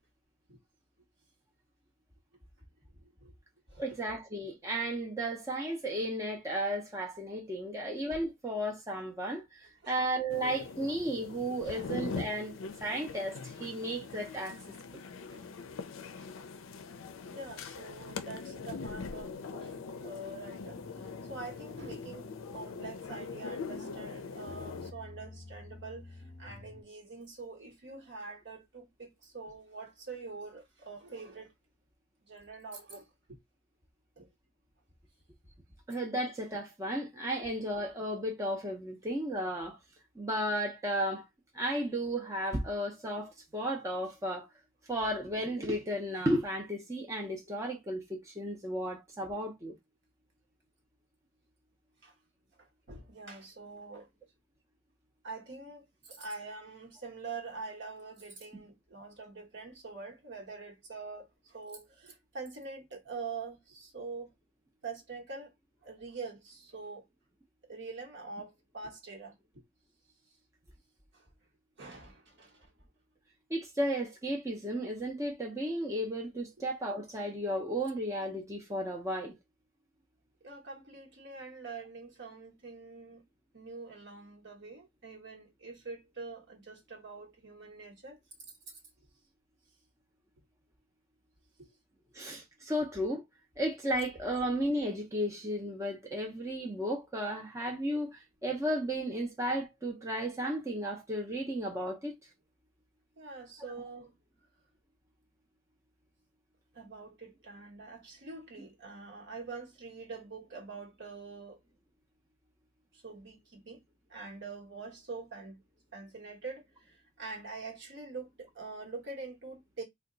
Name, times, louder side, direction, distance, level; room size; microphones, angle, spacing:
voice 1, 3.0-3.3 3.7-4.0 9.8-10.0 11.6-11.8 13.6-13.7 15.3-15.4 17.3-22.3 22.5-31.5 32.2-33.4 34.2-34.3 52.0-52.1 52.6-54.1 55.2-64.3 64.8-65.5 65.8-67.1 67.7-69.6 71.1-71.3 71.8-72.7 80.4-83.3 83.5-88.2 88.7-88.8 91.6-91.8 103.2-104.1 106.7-111.6 112.9-113.8 114.1-115.6 115.9-119.8, right 4 dB, 55° right, 1.2 m, -45 dB
voice 2, 3.8-12.5 12.8-14.6 14.9-15.0 35.9-39.8 40.2-41.3 41.5-44.5 44.9-49.7 73.5-79.3 92.1-93.2 93.6-102.1, right 1 dB, 15° right, 0.6 m, -34 dB
sound 1, 10.3-24.9, left 4 dB, 65° left, 0.4 m, -42 dB
sound 2, 20.6-26.8, left 2 dB, 35° left, 0.8 m, -52 dB
2.7 x 2.2 x 3.8 m
head